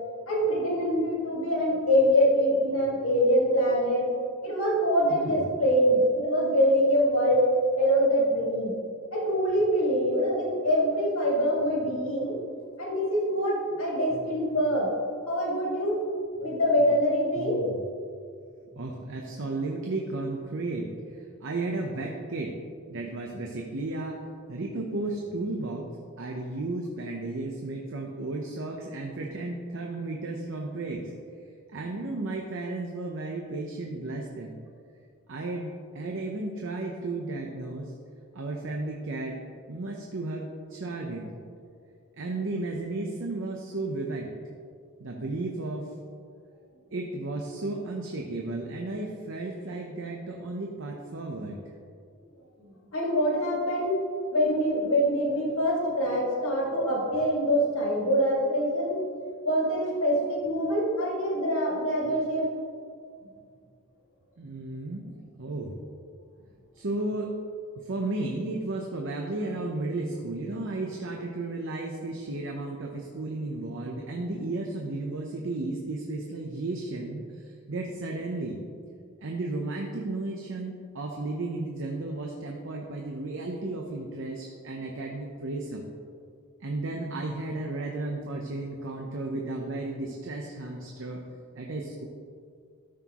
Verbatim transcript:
and pretended to be an alien in in an alien planet. It was more than just playing, it was building a world around the dream. I truly believed with every fiber of my being, and this is what I destined for. How about you with the veterinary dream? Of absolutely concrete. I had a vet kit that was basically a repurposed toolbox. I'd use bandages made from old socks and pretend thermometers from twigs. And you know, my parents were very patient, bless them. I had even tried to diagnose our family cat, much to her chagrin. And the imagination was so vivid. The belief of it was so unshakable, and I felt like that the only path forward. And what happened when we when did we first cracks start to appear in those childhood aspirations? Was there a specific moment or it a gra- gradual shift? Mm, oh. So, for me, it was probably around middle school. You know, I started to realize the sheer amount of schooling involved and the years of universities, the specialization that suddenly and the romantic notion of living in the jungle was tempered by the reality of interest and academic pressure. And then I had a rather unfortunate encounter with a very distressed hamster at a school.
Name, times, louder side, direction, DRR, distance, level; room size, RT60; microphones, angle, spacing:
voice 1, 0.3-4.1 4.4-8.7 9.1-12.4 12.8-14.9 15.3-16.0 16.4-17.6 52.9-54.0 54.3-59.0 59.4-62.4, equal, 70° left, -3 dB, 2.1 m, -24 dB
voice 2, 5.1-5.5 17.4-17.8 18.8-22.5 22.9-24.2 24.5-25.8 26.2-31.0 31.7-34.5 35.3-37.9 38.3-39.4 39.7-41.3 42.2-44.3 45.0-45.9 46.9-51.6 64.4-65.0 65.4-65.7 66.7-67.3 67.8-78.6 79.2-85.8 86.6-91.2 91.5-92.0, right 2 dB, 60° right, 0 dB, 0.7 m, -34 dB
13.0 x 6.1 x 3.0 m, 2.2 s
head